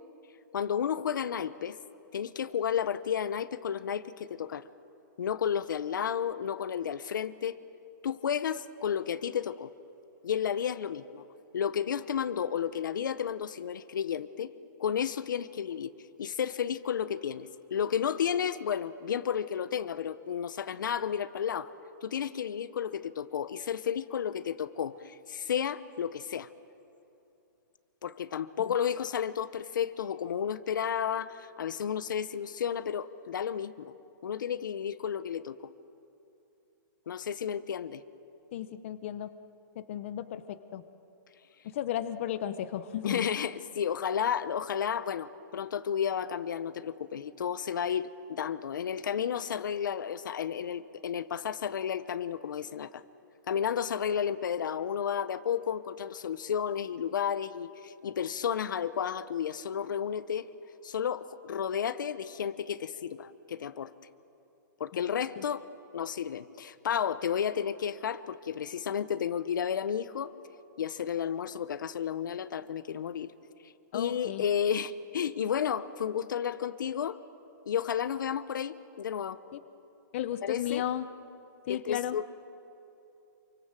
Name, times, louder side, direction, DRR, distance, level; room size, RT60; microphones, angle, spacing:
voice 1, 0.5-1.8 2.1-4.7 5.2-7.6 8.0-9.7 10.2-11.2 11.5-14.5 14.8-15.9 16.2-21.7 22.0-26.5 28.0-33.9 34.2-35.6 37.1-38.0 43.0-53.0 53.5-60.5 60.8-63.9 64.8-65.7 65.9-70.3 70.8-73.3 73.9-77.2 77.7-79.4 80.4-80.8 81.7-82.3, left 8 dB, 70° left, 14 dB, 1.0 m, -32 dB
voice 2, 38.5-39.3 39.8-40.8 41.7-43.3 64.9-65.1 65.4-65.5 73.9-74.4 79.5-79.6 80.1-81.0 81.7-82.2, left 11 dB, 40° left, 11 dB, 0.9 m, -34 dB
28.0 x 24.5 x 7.6 m, 2.8 s
hypercardioid pair, 165°, 11 cm